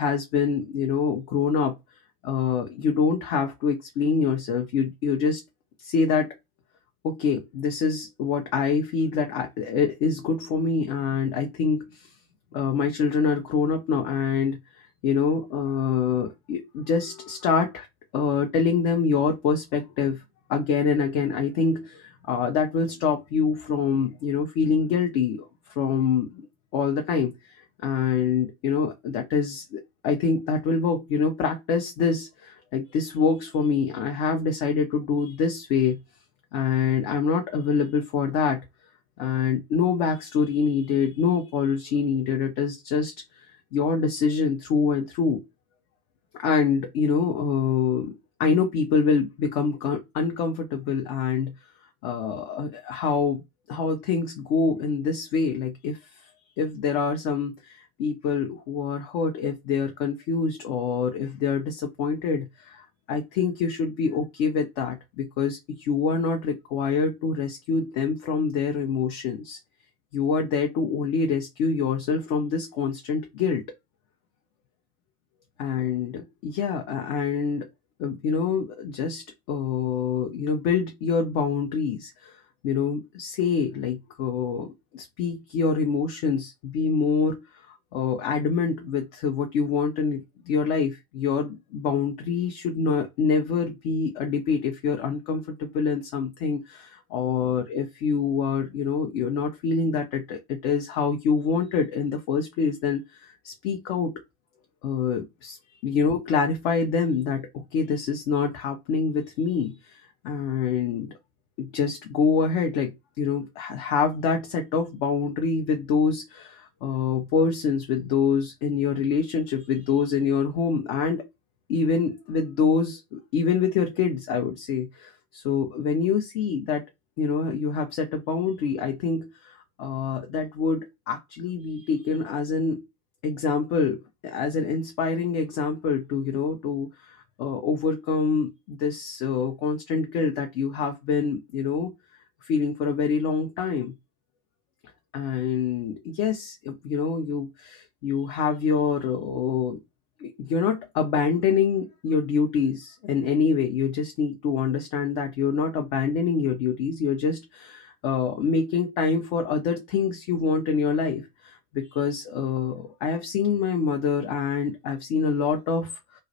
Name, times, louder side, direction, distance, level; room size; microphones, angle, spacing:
voice 1, 0.0-1.7 2.2-5.4 5.8-6.3 7.0-12.1 12.5-14.6 15.0-17.9 18.1-20.2 20.5-25.4 25.8-26.3 26.7-27.3 27.8-36.0 36.5-38.6 39.2-43.1 43.7-45.4 46.4-48.1 48.4-51.5 52.0-53.4 53.7-56.0 56.6-62.8 63.1-69.6 70.1-73.6 75.6-77.7 78.0-79.2 79.5-82.3 82.6-87.4 87.9-104.2 104.8-105.6 105.8-109.7 110.2-111.1 111.6-121.3 121.7-126.8 127.2-132.8 133.2-141.9 142.5-143.9 145.1-149.8 150.2-166.2, left 6 dB, 50° left, 0.6 m, -25 dB
2.3 x 2.0 x 2.6 m
figure-of-eight pair, 70°, 44 cm